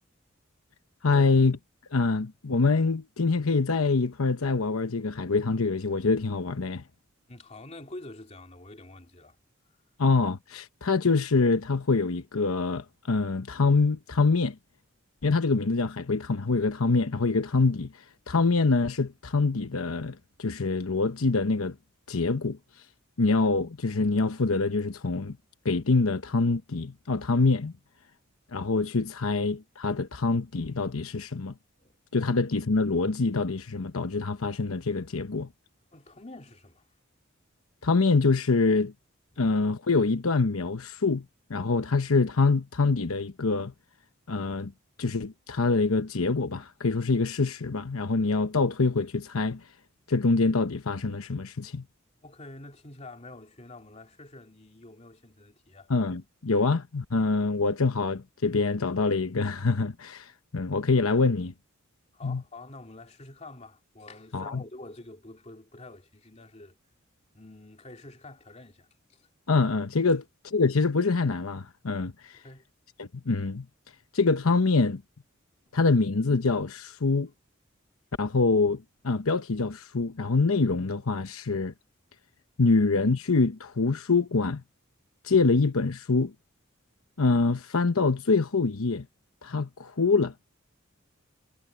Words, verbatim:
嗨，嗯，我们今天可以在一块儿再玩玩这个海龟汤这个游戏，我觉得挺好玩的诶。嗯，好，那规则是怎样的？我有点忘记了。哦，它就是它会有一个嗯汤汤面，因为它这个名字叫海龟汤嘛，它会有一个汤面，然后一个汤底，汤面呢是汤底的，就是逻辑的那个结果，你要就是你要负责的就是从给定的汤底哦汤面，然后去猜它的汤底到底是什么，就它的底层的逻辑到底是什么，导致它发生的这个结果。嗯汤面是什么？汤面就是，嗯、会有一段描述，然后它是汤汤底的一个，呃，就是它的一个结果吧，可以说是一个事实吧。然后你要倒推回去猜，这中间到底发生了什么事情。OK，那听起来蛮有趣。那我们来试试，你有没有现成的题啊？嗯，有啊，嗯，我正好这边找到了一个，嗯，我可以来问你。嗯，好好，那我们来试试看吧。我虽然好。我对我这个不不不太有信心，但是嗯，可以试试看，挑战一下。嗯嗯，这个这个其实不是太难了。嗯 OK，嗯，这个汤面它的名字叫书，然后啊、标题叫书，然后内容的话是女人去图书馆借了一本书，嗯、翻到最后一页，她哭了。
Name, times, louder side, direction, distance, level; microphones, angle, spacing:
voice 1, 1.0-1.6 1.9-6.8 10.0-14.5 15.2-17.9 18.3-21.7 22.1-22.6 23.2-25.4 25.6-27.7 28.5-31.5 32.1-35.5 37.8-38.9 39.4-41.2 41.5-43.7 44.3-44.7 45.0-49.6 50.1-51.8 55.9-60.3 60.5-61.5 62.2-62.4 64.3-64.6 69.5-72.3 73.0-73.7 74.1-75.0 75.7-77.3 78.2-81.7 82.6-84.6 85.2-86.3 87.2-89.1 89.4-90.3, left 3 dB, 85° left, 0.9 m, -25 dB
voice 2, 7.3-9.4 9.6-9.8 31.8-31.9 32.2-32.3 35.9-36.9 39.3-39.5 52.2-55.9 62.1-66.7 67.3-69.3 70.1-70.2 72.3-72.6, left 2 dB, 30° left, 2.6 m, -47 dB
head